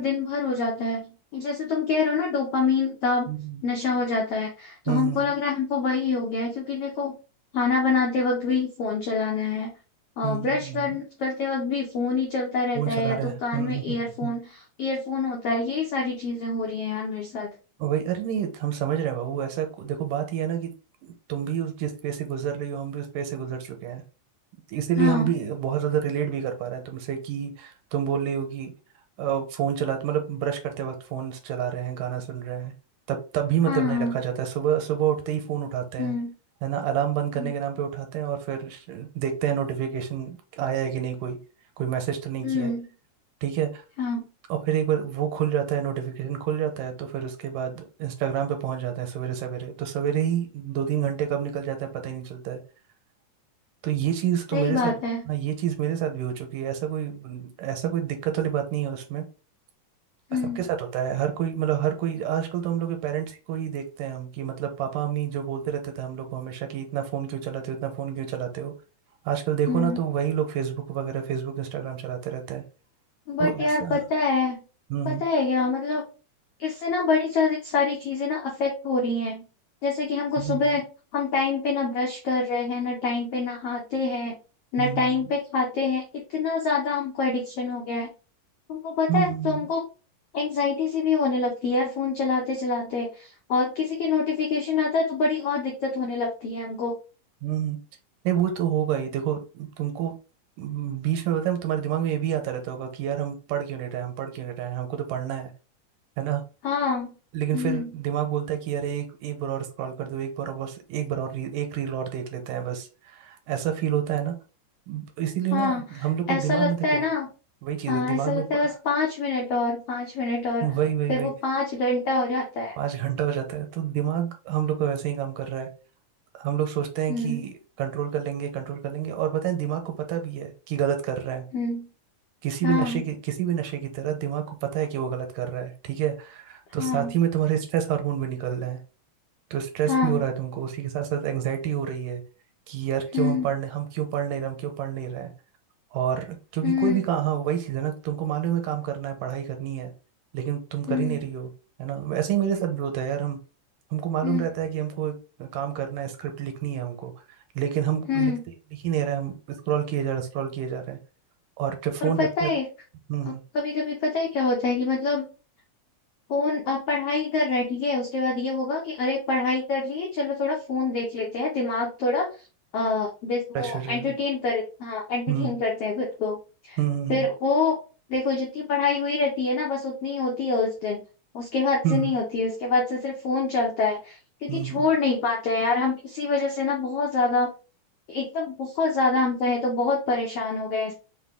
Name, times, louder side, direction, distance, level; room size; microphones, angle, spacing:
voice 1, 0.0-3.3 3.6-7.1 7.5-9.7 10.2-17.5 25.0-25.3 33.7-34.2 36.0-36.3 37.3-37.5 42.4-42.8 44.0-44.3 54.5-55.2 60.3-60.6 69.7-70.0 73.3-74.6 75.1-76.0 76.6-79.4 79.8-80.8 81.1-84.4 84.7-86.0 86.3-88.1 88.7-89.8 90.3-97.0 106.6-107.1 107.5-107.9 115.5-115.8 116.3-117.3 117.9-120.7 121.1-122.7 127.1-127.4 131.5-131.9 132.6-133.0 136.8-137.2 139.9-140.2 143.1-143.5 146.6-147.0 150.9-151.2 154.2-154.5 158.1-158.4 162.2-162.6 163.5-165.2 166.3-172.3 172.7-176.4 176.6-176.8 177.1-177.7 178.1-181.0 181.3-187.5 188.1-190.9, left 4 dB, 85° left, 1.3 m, -26 dB
voice 2, 3.3-3.6 4.9-5.3 10.2-10.9 12.8-14.0 14.2-14.3 17.8-20.7 21.0-24.0 24.7-28.7 29.2-32.8 33.1-36.1 36.6-41.4 41.8-42.7 43.4-43.8 44.5-52.6 53.8-54.9 55.3-59.2 60.6-68.7 69.3-72.6 73.4-74.0 74.9-75.2 80.4-80.8 84.8-85.2 89.1-89.7 97.4-97.8 98.2-100.2 100.6-105.5 106.2-106.4 107.3-114.4 114.9-117.1 117.6-118.5 120.6-121.3 122.8-125.7 126.4-127.5 127.8-131.5 132.4-138.8 139.5-142.2 142.7-145.3 145.9-149.9 150.3-151.5 151.8-153.4 153.9-157.1 157.6-158.3 158.8-159.4 159.7-161.0 161.6-162.5 163.1-163.4 173.6-174.1 175.3-175.6 176.8-177.3 181.8-182.1 184.5-184.9, right 10 dB, 85° right, 2.3 m, -28 dB
5.3 x 2.2 x 3.4 m
omnidirectional pair, 3.8 m